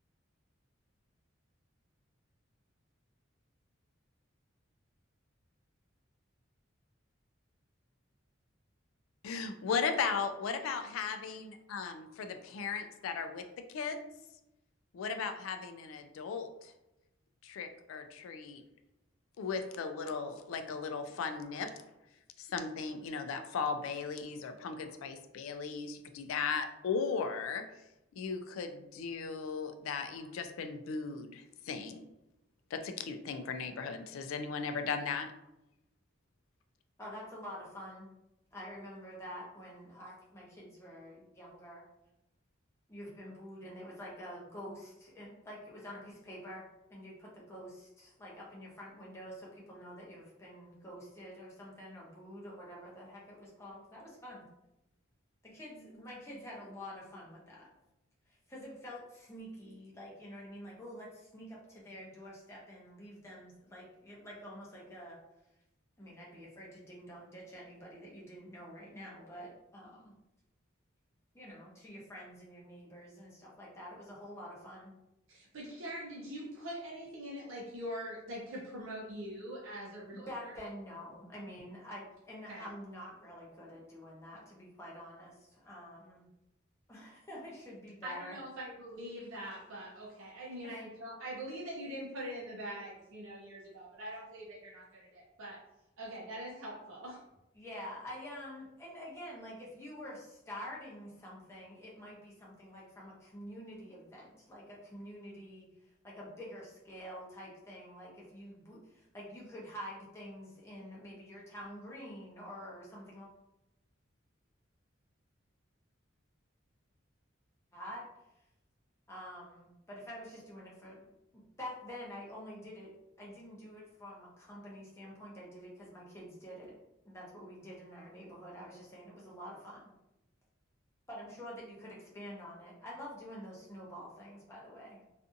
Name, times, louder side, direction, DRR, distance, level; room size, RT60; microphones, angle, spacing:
voice 1, 9.2-14.1 14.9-16.7 17.4-18.6 19.4-21.7 22.4-27.7 28.1-32.0 32.7-35.3, left 5 dB, 85° left, 8 dB, 0.3 m, -37 dB
voice 2, 37.0-38.1 38.5-41.9 42.9-54.5 55.4-57.7 58.3-65.2 66.0-70.2 71.3-74.9 80.1-86.3 86.9-88.4 90.6-90.8 97.6-113.3 117.7-118.1 119.1-126.8 127.0-129.9 131.1-135.0, equal, 15° left, -5 dB, 0.6 m, -48 dB
voice 3, 75.3-80.5 82.5-82.7 88.0-95.6 96.0-97.2, equal, 85° right, -5 dB, 0.6 m, -43 dB
2.5 x 2.5 x 2.4 m, 0.90 s
head